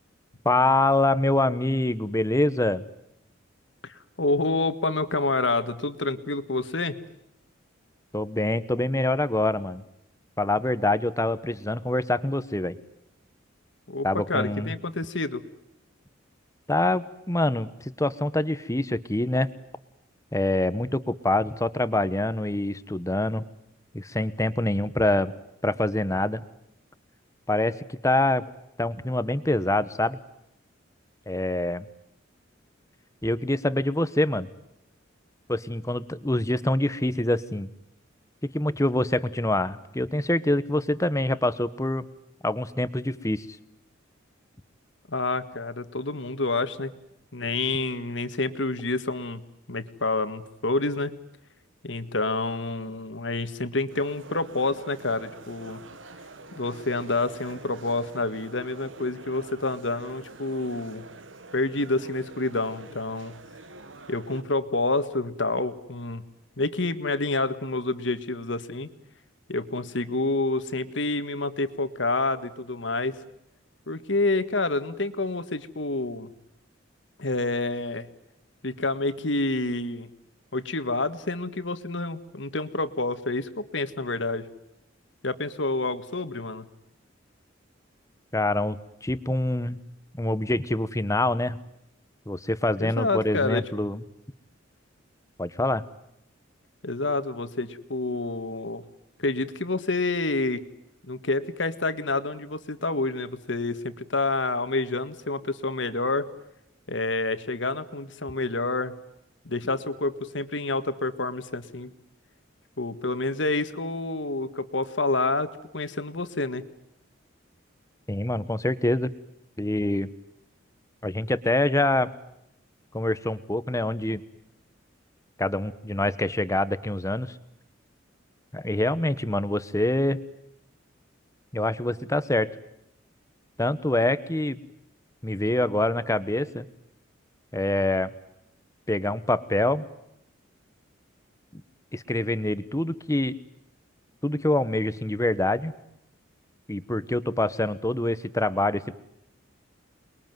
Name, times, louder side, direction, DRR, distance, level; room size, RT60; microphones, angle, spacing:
voice 1, 0.4-2.9 8.1-9.8 10.4-12.8 14.0-14.7 16.7-19.5 20.3-23.4 23.9-25.3 25.6-26.4 27.5-27.8 28.0-28.4 28.8-30.2 31.3-31.8 33.2-34.5 35.5-37.7 38.4-42.1 42.4-43.5 88.3-89.8 90.2-91.6 92.3-94.0 95.4-95.8 118.1-119.1 119.6-120.1 121.0-122.1 122.9-124.2 125.4-127.3 128.5-130.2 131.5-132.5 133.6-134.6 135.2-136.7 137.5-138.1 138.9-139.8 141.9-143.4 144.2-145.7 146.7-149.0, left 1 dB, 15° left, 15 dB, 1.1 m, -25 dB
voice 2, 3.8-6.9 13.9-15.4 45.1-46.9 47.3-49.4 49.7-51.1 51.8-55.8 56.6-61.0 61.5-63.3 64.1-66.2 66.6-68.9 69.5-73.1 73.9-76.3 77.2-78.1 78.6-80.1 80.5-84.5 85.2-86.7 92.8-93.6 96.8-98.8 99.2-100.6 101.1-106.3 106.9-108.9 109.5-111.9 112.8-116.6, left 2 dB, 65° left, 12 dB, 1.8 m, -28 dB
sound 1, 53.9-64.4, right 3 dB, 75° right, 1.8 m, -46 dB
28.5 x 21.5 x 9.4 m, 0.81 s
head